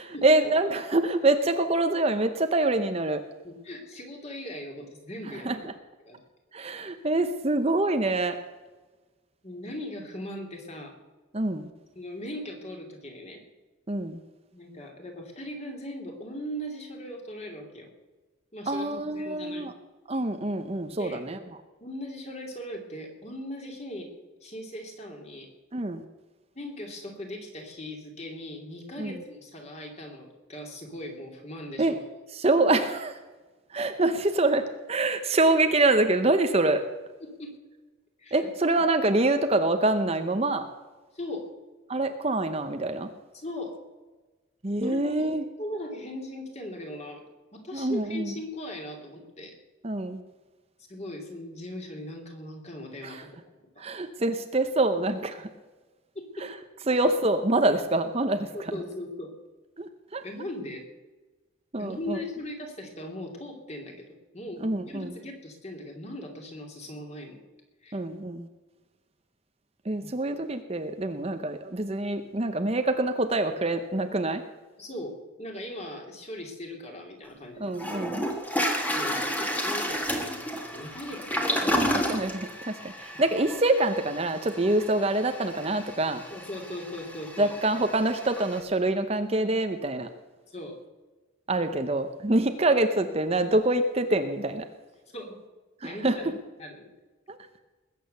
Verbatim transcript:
え、なんかめっちゃ心強い。めっちゃ頼りになる。仕事以外のこと全部やってくれるって感え、すごいね。じ。何が不満ってさ、うん。その免許取るときにね、うん。なんか、だからふたりぶん全部同じ書類を揃えるわけよ。まあ、それは当然じゃない。ああ、うんうんうん、そうだで、ね。同じ書類揃えて、同じ日に申請したのに、うん。免許取得できた日付に2ヶうん。月の差が空いたのがすごいもう不満でしょうがえ、しょう、何それ。衝撃なんだけど、何それ。え、それはなんか理由とかがわかんないまま、そう、あれ来ないな、みたいな。そう、なんかええー。夫のだけ返信来てんだけどな、う私の返んうん。信来ないなと思って、うん。すごいその事務所に何回も何回も電話かけたりとか。接してそう、なんか強そう。まだですかまだですか。そうそうそうそう。え、なんでうん同じ書うん。類出した人はもう通ってんだけど、もううんうん。薬物ゲットしてんだけど、なんで私のは進まないの。うんうん。え、そういう時って、でもなんか別になんか明確な答えはくれなくない？そう、なんか今処理してるからみたいな感じうんうでさ、ん。もうなんかにかげつとかさ、確かに。確かに。なんかいっしゅうかんとかならちょっと郵送があれだったのかなとか、そうそうそうそうそう、若干他の人との書類の関係でみたいな、そうあるけど、にかげつってな、どこ行っててんみたいな。そう、何それってなる。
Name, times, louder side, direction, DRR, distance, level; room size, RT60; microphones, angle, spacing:
voice 1, 0.0-3.2 5.4-5.6 6.5-8.4 11.3-11.7 13.9-14.2 18.7-19.7 20.1-21.4 25.7-26.0 29.0-29.1 31.8-32.0 32.3-33.2 33.7-36.8 38.3-40.7 41.9-43.1 44.6-45.4 47.7-48.3 49.8-50.2 53.0-53.2 53.8-55.5 56.9-58.7 59.8-60.2 61.7-62.2 64.6-65.1 67.9-68.5 69.8-74.4 77.6-78.3 81.7-86.2 87.4-90.1 91.5-94.7 95.8-96.4 97.3-97.4, right 2 dB, 30° right, 8 dB, 0.7 m, -25 dB
voice 2, 3.4-5.5 6.1-6.2 9.4-11.0 11.9-13.4 14.5-17.9 18.5-19.7 21.0-21.2 21.8-24.1 24.4-25.5 26.5-32.0 37.2-37.6 38.2-38.5 41.1-41.5 43.3-43.7 44.8-47.2 47.5-49.5 50.9-53.4 56.1-56.5 56.9-57.1 58.5-59.3 60.2-60.8 61.8-67.4 67.8-68.0 70.0-70.1 74.8-75.1 75.4-77.7 78.9-80.5 80.7-82.1 86.3-87.5 90.5-90.8 95.1-95.4 95.8-96.3 96.6-96.9, left 1 dB, 30° left, 2 dB, 3.0 m, -39 dB
Toilet flush, 77.3-77.4 77.8-88.6, equal, 10° left, 1.7 m, -32 dB
20.5 x 8.6 x 6.8 m, 1.2 s
head